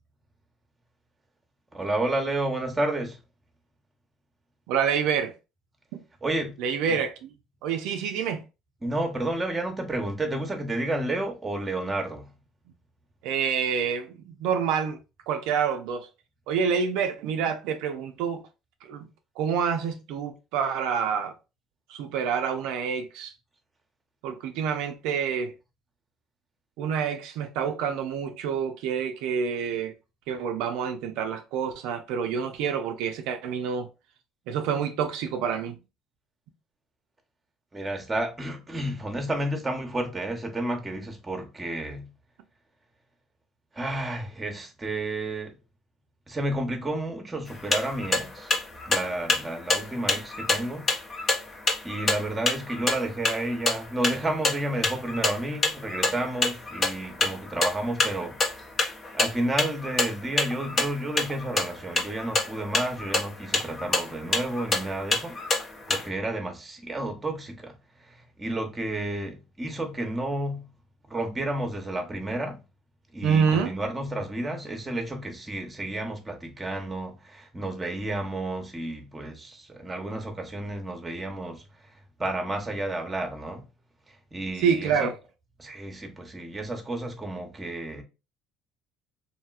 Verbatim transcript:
Hola, hola Leo, buenas tardes. Hola, Leiber. Oye, Leiber aquí. Oye, sí, sí, dime. no, perdón Leo, ya no te pregunté, ¿te gusta que te digan Leo o Leonardo? Eh, normal, cualquiera de los dos. Oye, Leiber, mira, te pregunto, ¿cómo haces tú para superar a una ex? Porque últimamente una ex me está buscando mucho, quiere que, que volvamos a intentar las cosas, pero yo no quiero porque ese camino, eso fue muy tóxico para mí. Mira, está, honestamente está muy fuerte, ¿eh? Ese tema que dices porque, ay, este, se me complicó mucho superar a mi ex, la, la, la última ex que tengo, y la verdad es que yo la dejé a ella, nos dejamos, ella me dejó primero a mí, regresamos y como que trabajamos, pero al final del día yo, yo, yo dejé esa relación, yo ya no pude más, yo ya no quise tratarlo de nuevo ni nada de eso, porque era demasiado tóxica. Y lo que hizo que no rompiéramos desde la primera y Ujú. continuar nuestras vidas es el hecho que sí, seguíamos platicando, nos veíamos y pues en algunas ocasiones nos veíamos para más allá de hablar, ¿no? Sí, Y esa, claro. sí, sí, pues sí, y esas cosas como que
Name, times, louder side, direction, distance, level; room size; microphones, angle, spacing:
voice 1, 1.7-3.2 6.2-6.6 6.9-7.0 8.8-12.3 37.7-42.1 43.7-45.5 46.3-48.6 48.9-50.9 51.8-58.7 59.1-65.4 65.9-70.7 71.1-72.6 73.1-83.7 84.1-85.1 85.6-88.0, right 1 dB, 20° right, 0.8 m, -31 dB
voice 2, 4.7-5.3 5.9-6.0 6.6-7.3 7.6-8.4 13.2-15.0 15.3-16.1 16.5-18.5 18.8-19.1 19.4-21.3 21.9-23.3 24.2-25.5 26.8-29.9 30.3-33.9 34.5-35.8 73.2-73.7 84.6-85.1, right 7 dB, 80° right, 0.4 m, -27 dB
sound 1, 47.5-66.1, left 2 dB, 40° left, 0.7 m, -28 dB
2.8 x 2.6 x 2.3 m
supercardioid pair, 85°, 0 cm